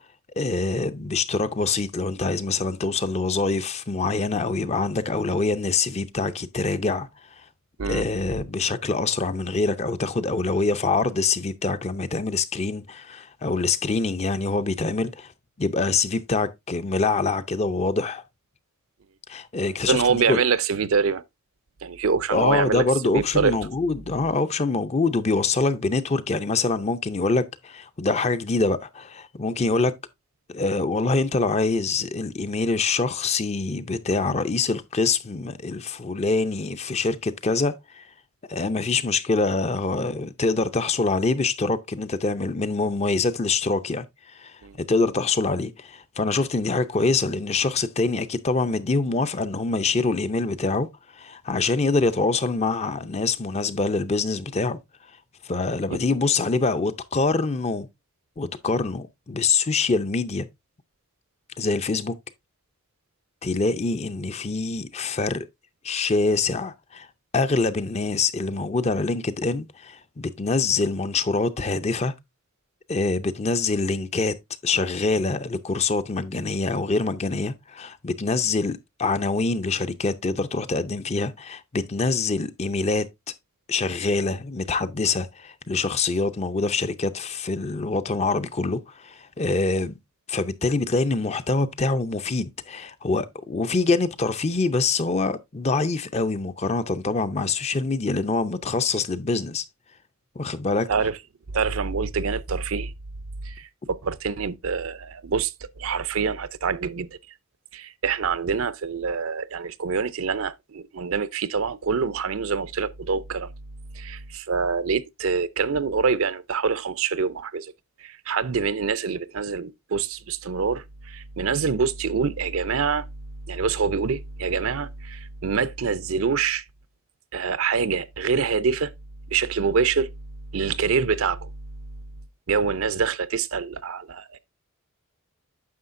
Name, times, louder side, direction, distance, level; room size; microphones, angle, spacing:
voice 1, 0.4-7.1 7.4-7.5 7.9-15.3 15.6-18.2 19.3-20.4 22.3-30.0 30.5-38.1 38.5-44.0 44.3-50.9 51.1-54.8 55.4-57.9 58.4-60.5 61.6-62.1 63.4-65.5 65.8-67.1 67.3-72.1 72.9-74.4 74.6-83.3 83.7-89.9 90.3-99.7 100.4-100.9, left 3 dB, 30° left, 0.5 m, -25 dB
voice 2, 19.8-21.2 21.8-22.9 23.1-23.6 44.6-44.8 55.9-56.0 100.9-101.2 101.5-102.9 103.4-107.1 107.7-113.5 113.9-117.7 118.0-123.1 123.5-126.6 127.3-128.9 129.3-130.1 130.5-131.5 132.5-134.4, right 5 dB, 70° right, 0.6 m, -25 dB
9.5 x 6.4 x 2.5 m
head